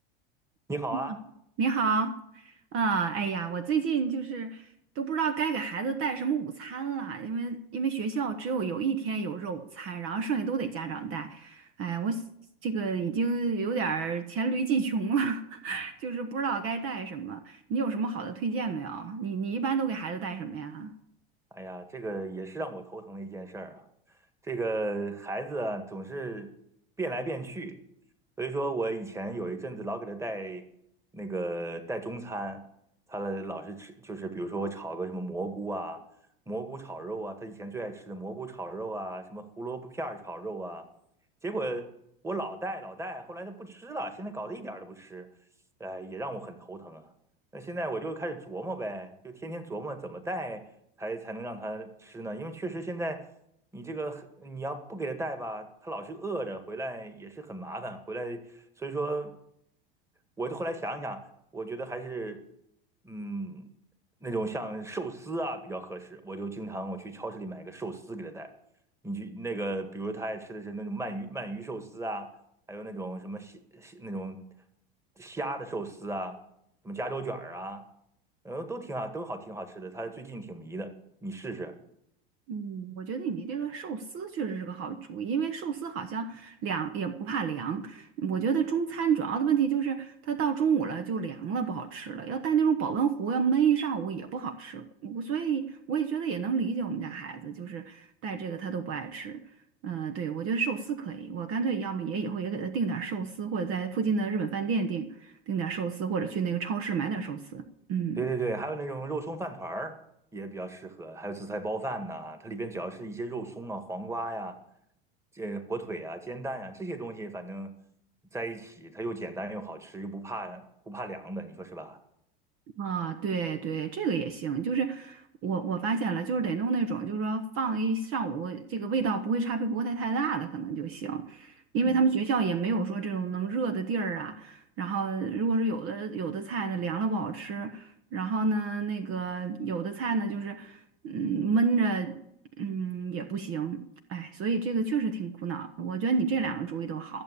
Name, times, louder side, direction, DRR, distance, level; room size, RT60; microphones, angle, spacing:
voice 1, 0.7-1.2 21.5-23.8 24.4-26.5 27.0-27.8 28.4-30.6 31.1-32.6 33.1-36.0 36.5-40.9 41.4-41.9 42.2-45.3 45.8-47.1 47.5-50.6 51.0-53.2 53.7-59.3 60.4-61.2 61.5-62.4 63.0-63.7 64.2-68.5 69.0-72.3 72.7-74.4 75.2-76.4 76.8-77.8 78.4-80.9 81.2-81.8 108.2-109.9 110.3-114.6 115.3-117.7 118.3-122.0 131.8-132.0 146.3-146.5, right 2 dB, 10° right, 7 dB, 1.8 m, -35 dB
voice 2, 1.6-4.7 5.0-12.2 12.6-20.9 82.5-99.4 99.8-107.6 107.9-108.3 122.8-142.2 142.6-143.8 144.1-147.2, right 5 dB, 50° right, 7 dB, 1.1 m, -30 dB
14.0 x 7.2 x 8.3 m, 0.76 s
hypercardioid pair, 90°, 29 cm